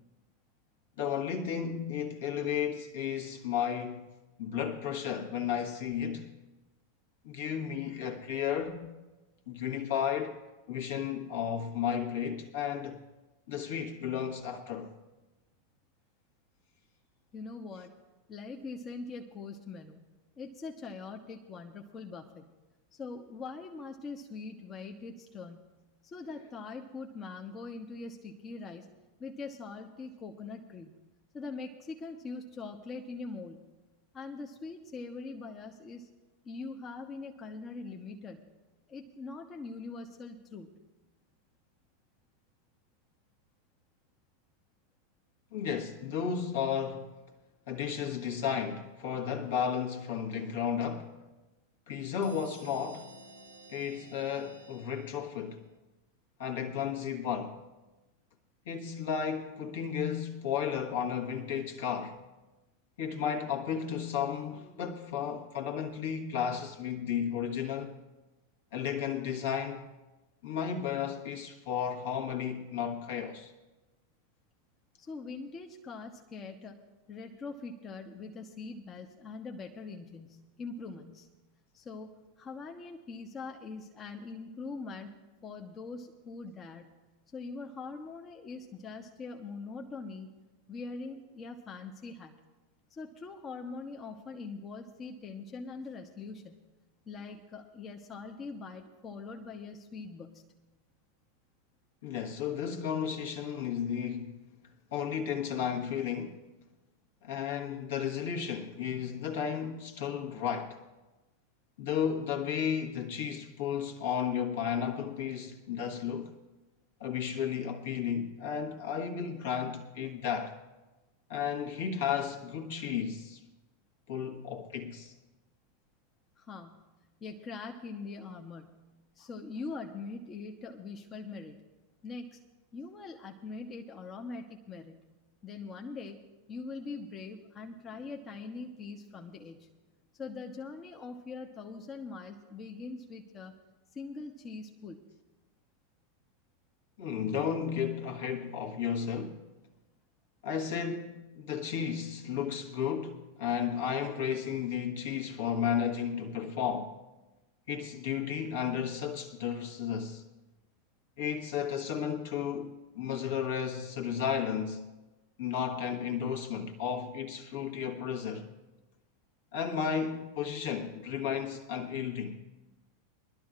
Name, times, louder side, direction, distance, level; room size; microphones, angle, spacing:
voice 1, 1.0-4.1 4.4-6.3 7.2-8.9 9.5-10.4 10.7-13.0 13.5-14.9 45.5-47.1 47.7-51.1 51.9-53.1 53.7-55.6 56.4-57.6 58.7-62.2 63.0-67.9 68.7-69.9 70.4-73.5 102.0-104.4 104.9-106.5 107.2-110.8 111.8-116.3 117.0-120.5 121.3-123.4 124.1-125.1 147.0-149.5 150.4-157.0 157.7-160.2 161.2-164.8 165.4-168.5 169.5-172.4, left 8 dB, 55° left, 1.3 m, -33 dB
voice 2, 17.3-17.9 18.3-20.0 20.4-22.5 22.9-25.7 26.0-28.9 29.2-30.9 31.3-33.7 34.1-36.1 36.4-38.5 38.9-40.8 75.0-76.8 77.1-81.3 81.7-85.2 85.4-86.9 87.3-90.3 90.7-92.4 92.9-96.7 97.1-100.4 126.4-126.9 127.2-128.8 129.2-131.6 132.0-132.4 132.7-135.1 135.4-136.2 136.5-139.7 140.2-143.5 143.9-145.0, left 4 dB, 25° left, 0.9 m, -43 dB
sound 1, 52.2-55.8, right 2 dB, 65° right, 0.9 m, -53 dB
23.0 x 12.0 x 2.5 m
figure-of-eight pair, 90°, 0 cm